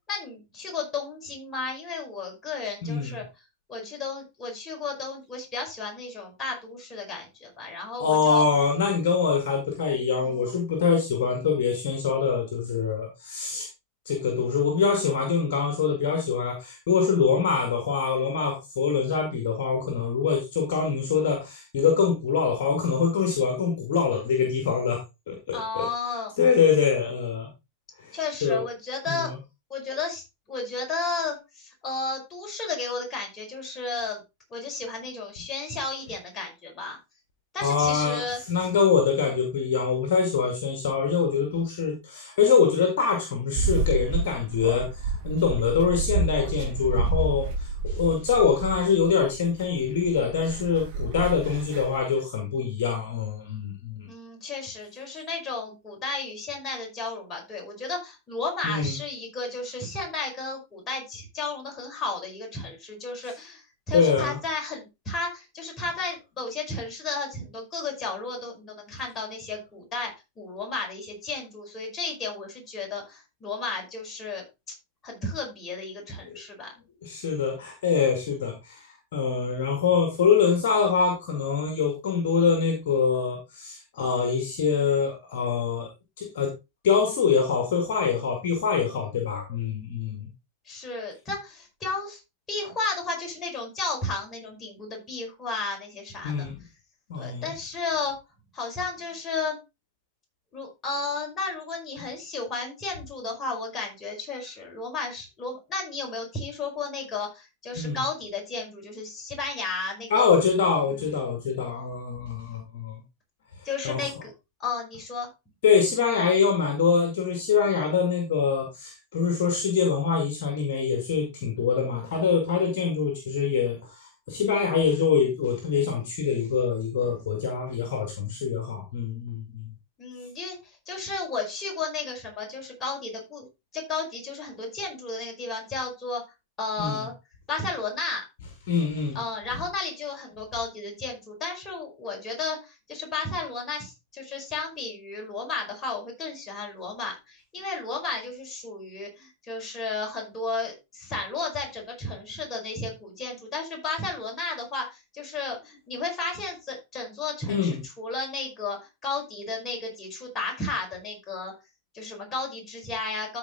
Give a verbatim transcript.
那你去过东京吗？因为我个人就是嗯。我去东我去过东我比较喜欢那种大都市的感觉吧，然后我就哦，那你跟我还不太一样，我是不太喜欢特别喧嚣的，就是这个都市。我比较喜欢，就你刚刚说的，比较喜欢。如果是罗马的话，罗马佛罗伦萨比的话，我可能如果就刚您说的一个更古老的话，我可能会更喜欢更古老的那个地方的。哦。对对对，嗯，确实，是，我觉得嗯。我觉得我觉得，呃，都市的给我的感觉就是，我就喜欢那种喧嚣一点的感觉吧。但是其啊，实那跟我的感觉不一样，我不太喜欢喧嚣，而且我觉得都市而且我觉得大城市给人的感觉，你懂的，都是现代建筑，然后，呃，在我看来是有点儿千篇一律的，但是古代的东西的话就很不一样，嗯嗯嗯。嗯，确实，就是那种古代与现代的交融吧。对，我觉得罗马是嗯。一个就是现代跟古代交交融的很好的一个城市，就是就是它对啊。在很它就是它在某些城市的很多各个角落都你都能看到那些古代古罗马的一些建筑，所以这一点我是觉得罗马就是很特别的一个城市吧。是的，哎，是的。呃，然后佛罗伦萨的话可能有更多的那个，呃，一些，呃，这呃，雕塑也好，绘画也好，壁画也好，对吧？嗯嗯。是，它雕塑壁画的话就是那种教堂那种顶部的壁画那些啥的。嗯，对，但哦。是好像就是如呃，那如果你很喜欢建筑的话，我感觉确实罗马是罗那你有没有听说过那个就是嗯。高迪的建筑，就是西班牙那啊，个我知道我知道我知道，嗯嗯嗯嗯嗯。就是那个然后哦，你说。对，西班牙也有蛮多就是西班牙的那个不是说世界文化遗产里面也是挺多的嘛，它的它的建筑其实也西班牙也是我我特别想去的一个一个国家也好，城市也好，嗯嗯嗯。嗯，因为就是我去过那个什么，就是高迪的故就高迪就是很多建筑的那个地方叫做，呃，嗯。巴塞罗那。嗯嗯。呃，然后那里就有很多高迪的建筑，但是我觉得就是巴塞罗那就是相比于罗马的话，我会更喜欢罗马。因为罗马就是属于就是很多散落在整个城市的那些古建筑，但是巴塞罗那的话，就是你会发现整整座城市嗯。除了那个高迪的那个几处打卡的那个就什么高迪之家呀，高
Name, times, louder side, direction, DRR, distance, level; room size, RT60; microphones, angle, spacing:
voice 1, 0.1-3.2 3.7-8.5 10.2-10.6 25.5-26.3 28.1-29.3 29.7-34.2 34.5-37.0 37.5-38.4 54.1-74.8 75.0-76.7 90.6-92.2 92.5-96.5 97.1-98.2 98.5-99.6 100.5-110.3 110.9-111.0 113.6-114.3 114.6-115.3 130.0-133.5 133.7-136.2 136.6-137.1 137.5-138.2 139.1-161.5 161.9-163.4, left 3 dB, 25° left, 0 dB, 5.0 m, -33 dB
voice 2, 2.8-3.2 8.0-13.7 14.1-25.0 25.3-25.9 26.4-27.5 28.0-28.6 29.1-29.4 37.6-38.2 38.5-54.1 58.6-59.0 63.2-63.3 63.9-64.4 76.3-76.4 77.0-85.9 86.2-86.5 86.8-90.3 96.2-96.6 97.1-97.5 107.7-108.0 110.1-113.0 113.8-114.0 115.6-129.7 136.8-137.0 138.7-139.2 157.5-157.8, left 6 dB, 55° left, 4 dB, 2.2 m, -24 dB
sound 1, 43.5-52.0, right 3 dB, 45° right, 2.7 m, -29 dB
13.5 x 4.9 x 3.8 m, 0.25 s
figure-of-eight pair, 90°, 0 cm